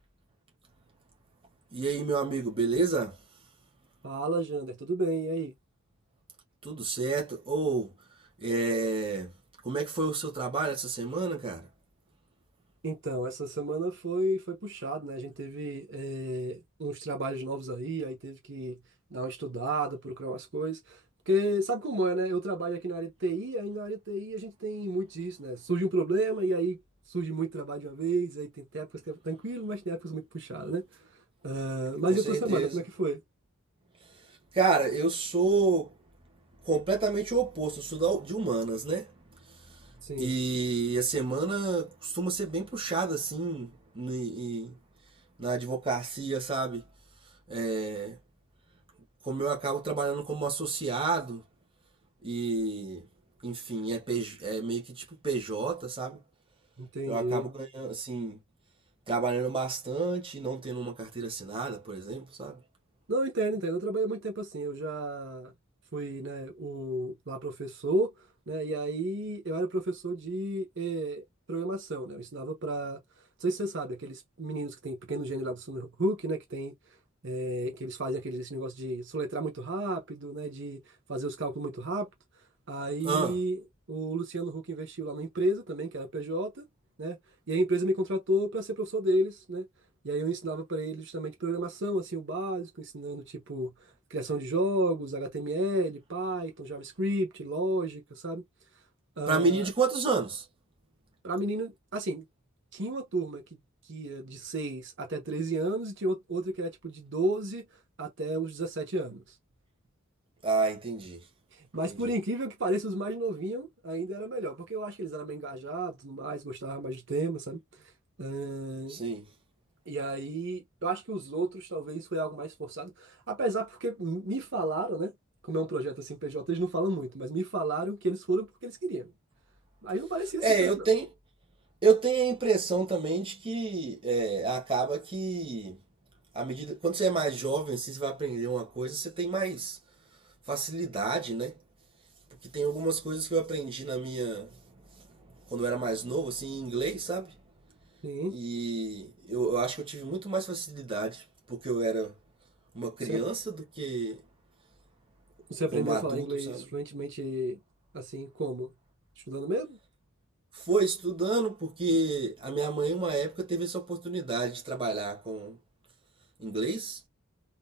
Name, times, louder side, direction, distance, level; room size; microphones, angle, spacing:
voice 1, 1.7-3.1 6.6-7.9 8.4-9.3 9.6-11.7 32.1-32.8 34.5-35.9 36.6-39.1 40.2-43.7 43.9-44.7 45.4-46.8 47.5-48.2 49.2-51.4 52.2-53.0 53.4-56.2 57.1-58.4 59.1-62.6 83.0-83.4 99.3-100.4 110.4-111.2 111.9-112.0 118.9-119.2 130.4-131.1 131.8-135.8 136.3-139.8 140.5-141.6 142.5-144.5 145.5-147.3 148.3-152.1 152.7-154.2 155.7-156.6 160.5-165.6 166.4-167.0, right 4 dB, 25° right, 1.4 m, -30 dB
voice 2, 4.0-5.5 12.8-18.8 19.1-21.0 21.3-26.8 27.1-30.8 31.4-33.2 40.0-40.3 56.8-57.5 63.1-65.5 65.9-68.1 68.5-73.0 73.4-76.7 77.2-80.8 81.1-82.1 82.7-83.6 83.9-86.6 87.0-87.2 87.5-89.7 90.0-93.7 94.1-98.4 99.2-99.7 101.2-102.2 102.7-103.4 103.9-107.7 108.0-109.4 111.5-117.6 118.2-119.0 119.9-125.1 125.5-129.1 129.8-130.8 148.0-148.4 153.1-153.2 155.5-157.6 157.9-158.7 159.3-159.8, right 2 dB, 60° right, 1.0 m, -32 dB
3.7 x 2.8 x 2.2 m
head